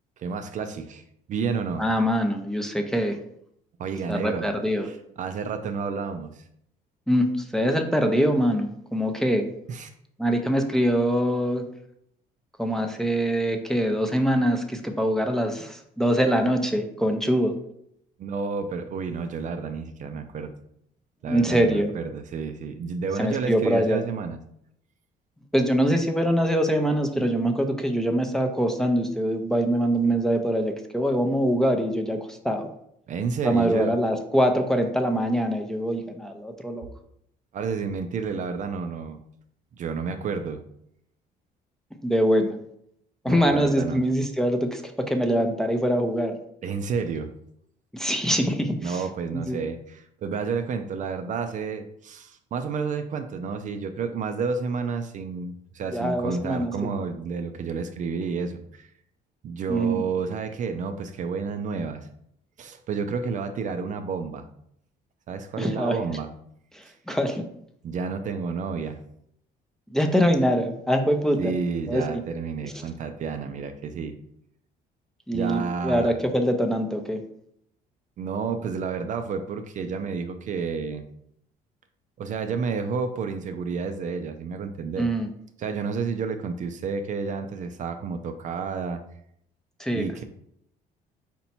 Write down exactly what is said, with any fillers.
¿Qué más, Classic? ¿Bien o no? Ah, mano, ¿y usted qué? Oiga, Está re negro, perdido. hace rato no hablábamos. Mm, usted es el perdido, mano. Como que, marica me escribió como hace, que dos semanas, que es que para jugar a las doce de la noche, con Chubo. No, pero, uy, no, yo la verdad ni siquiera me acuerdo. La En verdad ni me serio, acuerdo, sí, sí. De se una me yo le escribió por escribí hace dos allá. semanas. Pues yo no sé si fueron hace dos semanas, pero yo me acuerdo que yo ya me estaba acostando. Usted va y me manda un mensaje por allá, que es que voy, vamos a jugar, y yo ya acostado. En Para serio, madrugar a yo, las cuatro cuarenta de la mañana, y yo, oiga, nada, otro loco. parece sin mentirle, la verdad no, no, yo no me acuerdo. De bueno. No, la Manos, verdad después me no. insistió harto que es que para que me levantara y fuera a jugar. En serio. Sí. No, pues no Sí. sé. Pues vea, yo le cuento, la verdad, hace más o menos de cuántos, ¿no? Sí, yo creo que más de dos semanas sin, o sea, sin Ya dos contar semanas, sí. como de lo que yo le escribí y eso. Mm. Yo, ¿sabe qué? No, pues qué buenas nuevas. Pues yo creo que le voy a tirar una bomba. ¿Sabes cuál es la A ver, bomba? ¿cuál? Ya no tengo novia. Ya terminaron. Ah, fue puta. Sí, ya Así. terminé con Tatiana, mira que sí. Y la verdad Ya, que fue el detonante, ok. no, pues la verdad fue porque ella me dijo que, o sea, ella me dejó por inseguridades de ella, ¿sí me hago entender? Mm. O sea, yo no sé si yo le conté a usted que ella antes estaba como tocada Sí. y que,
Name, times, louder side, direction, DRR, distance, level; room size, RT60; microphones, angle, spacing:
voice 1, 0.2-1.0 1.3-1.9 3.8-4.5 4.8-6.4 9.7-9.9 18.2-20.5 21.2-24.4 33.1-33.9 37.5-39.2 39.8-40.6 43.3-44.0 46.6-47.3 48.8-58.9 59.4-62.1 62.6-64.5 65.3-66.3 66.8-66.9 67.8-69.0 71.4-74.2 75.3-76.1 78.2-81.0 82.2-85.1 85.6-89.0 90.0-90.2, right 5 dB, 45° right, 7 dB, 0.4 m, -30 dB
voice 2, 1.8-3.2 4.1-4.9 7.1-9.5 10.2-11.6 12.6-17.6 21.3-21.9 23.2-24.0 25.5-32.7 33.4-36.9 42.0-42.6 43.2-46.4 47.9-49.0 49.3-49.6 55.9-56.9 59.7-60.0 65.6-66.2 66.7-67.4 69.9-71.5 71.9-72.0 72.6-72.7 75.3-77.2 85.0-85.3 89.8-90.2, equal, 5° left, 4 dB, 0.5 m, -24 dB
4.3 x 2.8 x 4.2 m, 0.72 s
cardioid pair, 110°, 17 cm